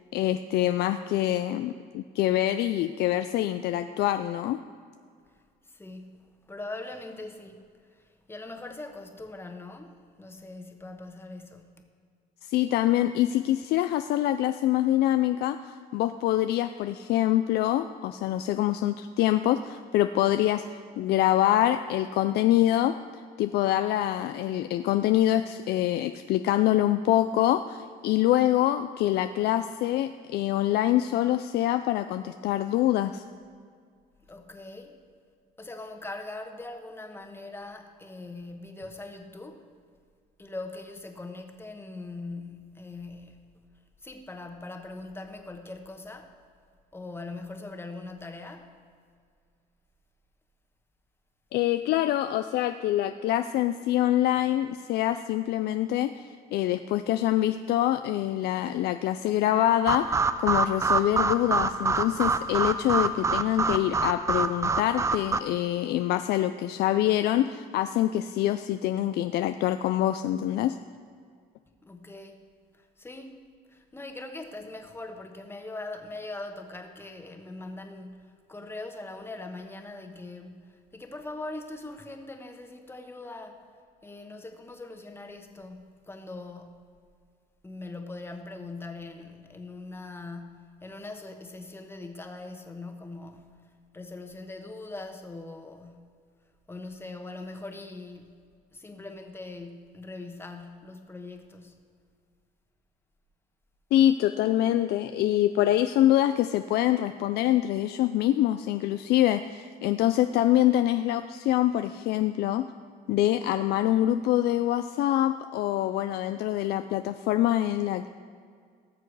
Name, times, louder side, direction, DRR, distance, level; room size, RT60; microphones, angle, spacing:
voice 1, 0.1-4.6 12.4-20.6 21.0-33.2 51.5-70.8 103.9-112.7 113.1-118.1, left 13 dB, 75° left, 9 dB, 0.4 m, -25 dB
voice 2, 5.3-11.8 34.3-35.0 35.6-39.7 40.4-43.5 44.0-46.3 46.9-48.9 71.8-72.5 72.7-83.7 84.0-86.9 87.6-96.2 96.7-101.9, left 2 dB, 15° left, 5 dB, 1.3 m, -41 dB
sound 1, 59.9-65.4, right 4 dB, 15° right, 0.5 m, -26 dB
18.5 x 7.0 x 4.8 m, 2.1 s
cardioid pair, 110°, 17 cm